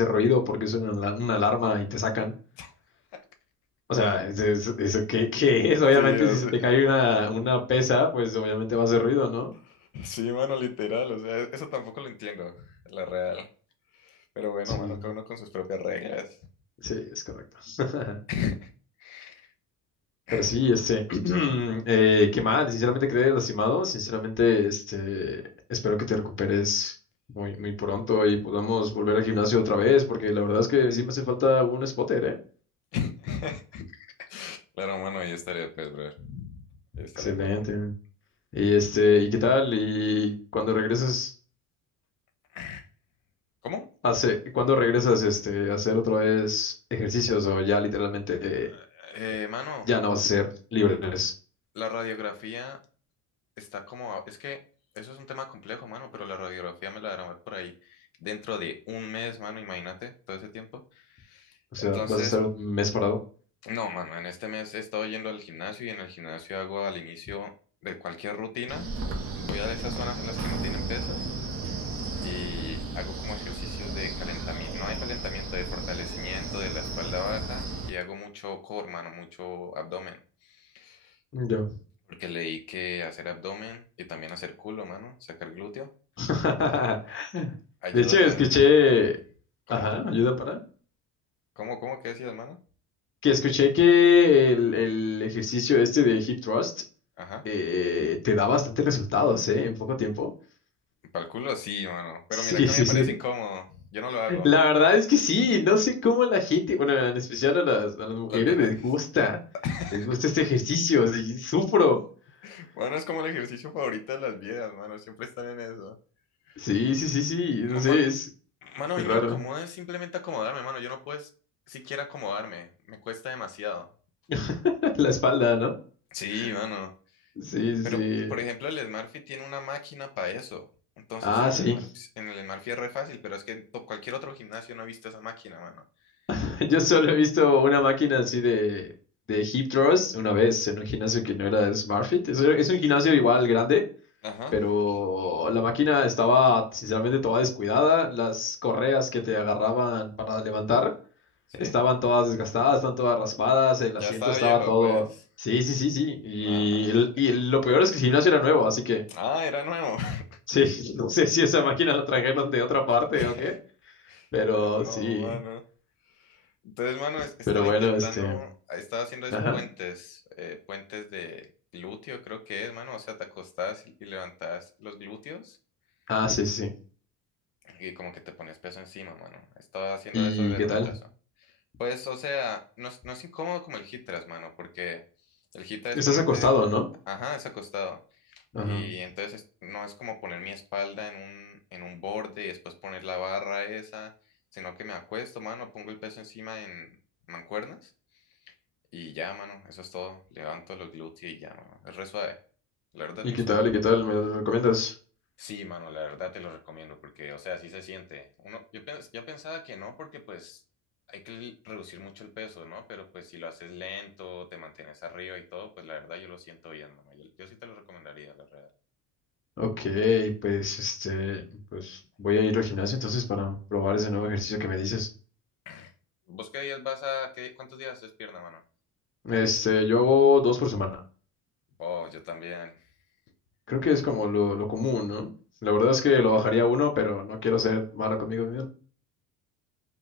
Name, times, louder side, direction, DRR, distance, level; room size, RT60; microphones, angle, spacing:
voice 1, 0.0-2.3 3.9-9.5 14.7-14.9 16.8-17.2 17.6-18.2 20.3-25.4 25.7-26.9 27.3-32.3 37.2-37.9 38.5-41.3 44.0-48.7 49.9-51.3 61.7-63.2 81.3-81.6 86.2-87.5 87.9-89.2 89.7-90.6 93.2-96.8 97.4-100.3 102.3-103.0 104.3-109.4 109.9-112.0 116.6-118.2 119.0-119.4 124.3-125.7 126.4-126.5 127.4-128.3 131.2-131.9 136.3-138.9 139.3-143.8 144.5-150.9 151.6-155.0 155.4-159.0 160.5-163.5 164.3-165.4 167.5-168.4 169.3-169.6 176.1-176.7 180.1-180.9 185.9-186.9 188.5-188.9 203.2-204.9 219.6-221.4 221.7-225.1 229.2-231.0 233.7-235.3 235.6-238.7, left 5 dB, 30° left, 5 dB, 0.7 m, -24 dB
voice 2, 5.9-6.5 9.8-13.5 13.9-16.4 18.3-18.7 19.0-19.5 20.3-20.5 32.9-36.6 37.0-37.7 42.5-42.9 43.6-43.8 48.5-49.9 51.7-52.8 53.6-54.6 55.0-62.4 63.6-67.5 67.8-68.9 69.4-71.3 72.2-80.2 80.4-81.2 82.2-83.8 84.1-85.9 87.8-88.5 89.7-89.9 91.6-92.6 97.2-97.4 101.1-104.5 108.3-108.7 109.6-110.1 112.4-116.0 116.5-116.6 117.6-118.0 118.6-121.3 121.7-123.9 126.1-126.9 127.8-128.0 128.3-130.7 131.1-135.8 144.2-144.6 151.5-151.7 154.0-155.0 156.4-156.9 159.1-160.4 163.1-163.5 164.1-164.3 164.7-165.6 166.2-166.4 166.8-171.5 171.7-175.6 177.6-178.1 178.4-179.4 179.7-180.9 181.8-185.0 185.5-186.5 187.1-188.0 188.3-194.1 194.5-196.9 197.3-197.9 198.9-201.5 201.8-202.3 202.9-203.6 205.4-210.6 211.1-218.7 225.7-225.9 226.3-228.6 231.8-232.7, left 7 dB, 85° left, 6 dB, 0.6 m, -35 dB
Wind, 68.7-77.9, right 3 dB, 35° right, 0.7 m, -34 dB
2.7 x 2.3 x 3.0 m, 0.39 s
supercardioid pair, 75°, 38 cm